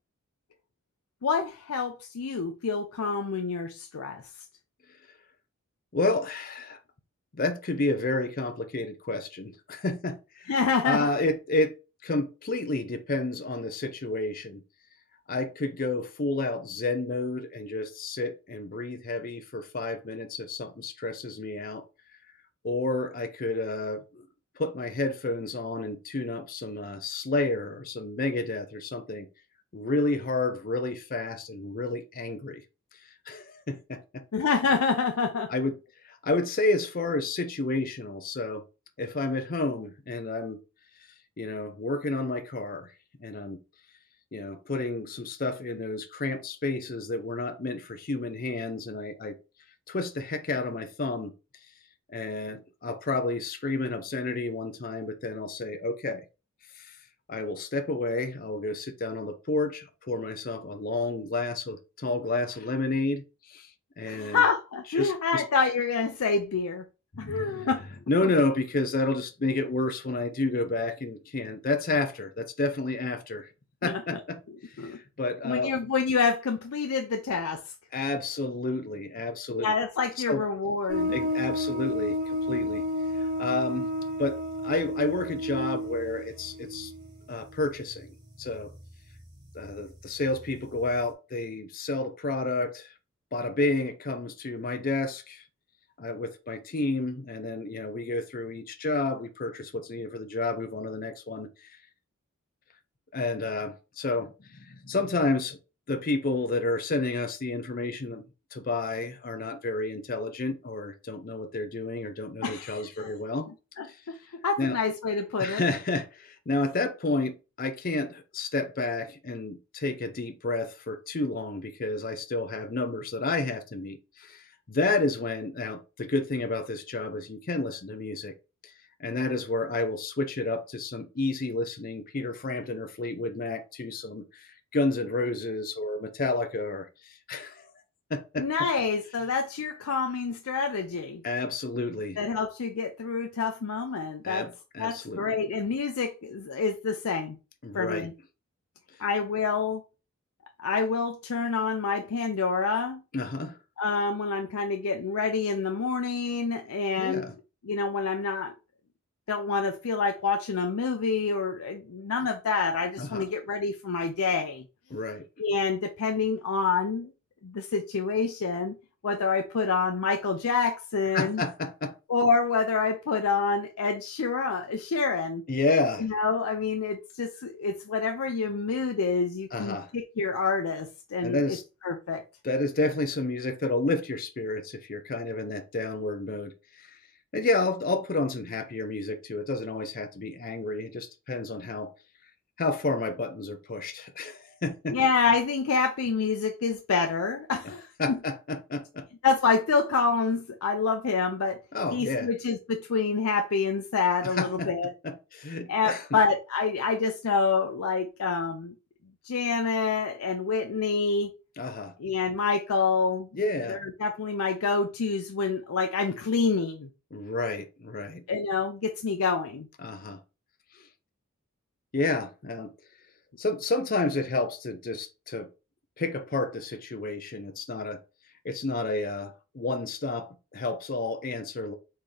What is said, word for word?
What helps you feel calm when you're stressed? Well, that could be a very complicated question. Uh, it it completely depends on the situation. I could go full out Zen mode and just sit and breathe heavy for five minutes if something stresses me out, or I could, uh, put my headphones on and tune up some, uh, Slayer or some Megadeth or something really hard, really fast, and really angry. I would I would say as far as situational, so if I'm at home and I'm, you know, working on my car and I'm, you know, putting some stuff in those cramped spaces that were not meant for human hands, and I, I twist the heck out of my thumb, and I'll probably scream an obscenity one time, but then I'll say, okay, I will step away. I will go sit down on the porch, pour myself a long glass of tall glass of lemonade, and just I just thought you were gonna say beer. no, no, because that'll just make it worse when I do go back and can. That's after. That's definitely after. But When uh, you when you have completed the task. absolutely, absolutely. Yeah, it's like your So reward. e- absolutely, completely. Um, but I I work a job where it's it's uh, purchasing. So uh, the, the salespeople go out, they sell the product, bada bing, it comes to my desk uh, with my team, and then you know we go through each job, we purchase what's needed for the job, move on to the next one, and uh, so sometimes the people that are sending us the information to buy are not very intelligent or don't know what they're doing or don't know their jobs very well. That's a Now, nice way to put it. now at that point, I can't step back and take a deep breath for too long because I still have numbers that I have to meet. That is when, now, the good thing about this job is you can listen to music. And that is where I will switch it up to some easy listening Peter Frampton or Fleetwood Mac to some Guns N' Roses or Metallica or Nice. So that's your calming strategy absolutely. that helps you get through a tough moment. Ab- That's that's Absolutely. great. And music is, is the same for Right. me. I will I will turn on my Pandora Uh-huh. um, when I'm kind of getting ready in the morning, and Yeah. you know when I'm not don't want to feel like watching a movie or uh, none of that. I just want to Uh-huh. get ready for my day. Right. And depending on the situation, whether I put on Michael Jackson or whether I put on Ed Sheeran, Sheeran, you Yeah. know, I mean, it's just it's whatever your mood is, you can Uh-huh. pick your artist, And and that it's is perfect. that is definitely some music that'll lift your spirits if you're kind of in that downward mode. And yeah, I'll I'll put on some happier music too. It doesn't always have to be angry. It just depends on how how far my buttons are pushed. Yeah, I think happy music is better. That's why Phil Collins, I love him, but Oh, he yeah. switches between happy and sad a little bit. Eh, but I I just know, like, um, Janet and Whitney Uh-huh. and Michael, Yeah. they're definitely my go-tos when, like, I'm cleaning, Right, right. you know, gets me going. Uh-huh. Yeah, um, some sometimes it helps to just to pick apart the situation. It's not a it's not a, uh, one-stop helps all answer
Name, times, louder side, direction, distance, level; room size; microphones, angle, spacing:
voice 1, 1.2-4.2 10.5-11.1 34.3-35.5 64.1-66.8 67.2-67.8 73.8-74.2 74.8-75.0 75.4-77.6 79.5-81.1 112.4-113.1 113.8-114.2 114.4-115.6 138.4-141.2 142.2-144.5 144.8-147.4 147.7-148.1 149.0-149.8 150.6-153.0 153.8-157.3 157.6-158.5 159.3-164.6 165.4-167.1 167.4-168.8 169.0-171.4 172.1-175.4 176.0-181.6 181.8-182.2 194.9-198.2 199.2-201.6 201.9-204.9 205.7-208.7 209.3-211.3 212.0-213.3 213.7-216.9 218.3-219.7, left 5 dB, 85° left, 0.5 m, -27 dB
voice 2, 5.9-6.8 7.3-10.5 10.8-11.7 12.0-14.6 15.3-21.8 22.6-24.3 24.6-29.3 29.7-32.6 33.3-34.2 35.5-35.8 36.0-38.6 39.0-40.6 41.4-42.9 43.2-43.6 44.3-49.4 49.9-51.3 52.1-56.2 56.8-57.0 57.3-63.2 63.5-63.7 64.0-64.4 65.0-65.4 67.1-67.7 68.1-73.5 73.8-75.7 77.9-79.7 80.3-80.4 81.1-82.8 83.2-83.9 84.2-86.9 87.3-88.7 89.5-92.9 93.3-95.4 96.0-101.8 103.1-105.6 105.9-108.2 108.5-113.5 113.9-114.0 114.6-114.8 115.4-128.3 129.0-137.6 138.1-138.7 141.2-142.2 144.2-145.3 147.6-148.1 153.1-153.6 157.0-157.3 163.0-163.3 164.9-165.2 171.1-171.9 175.5-176.1 179.5-179.9 181.2-181.6 182.4-187.0 187.3-191.9 192.6-195.0 198.0-199.1 201.7-202.3 204.2-204.7 205.0-206.0 211.6-211.9 213.3-213.8 217.1-218.2 219.8-220.2 221.9-222.7 223.4-225.5 226.0-228.0 228.4-231.7, left 2 dB, 40° left, 0.6 m, -30 dB
sound 1, 80.9-89.2 89.7-89.8 90.3-90.5, left 1 dB, 40° right, 1.7 m, -31 dB
4.3 x 3.6 x 3.2 m
head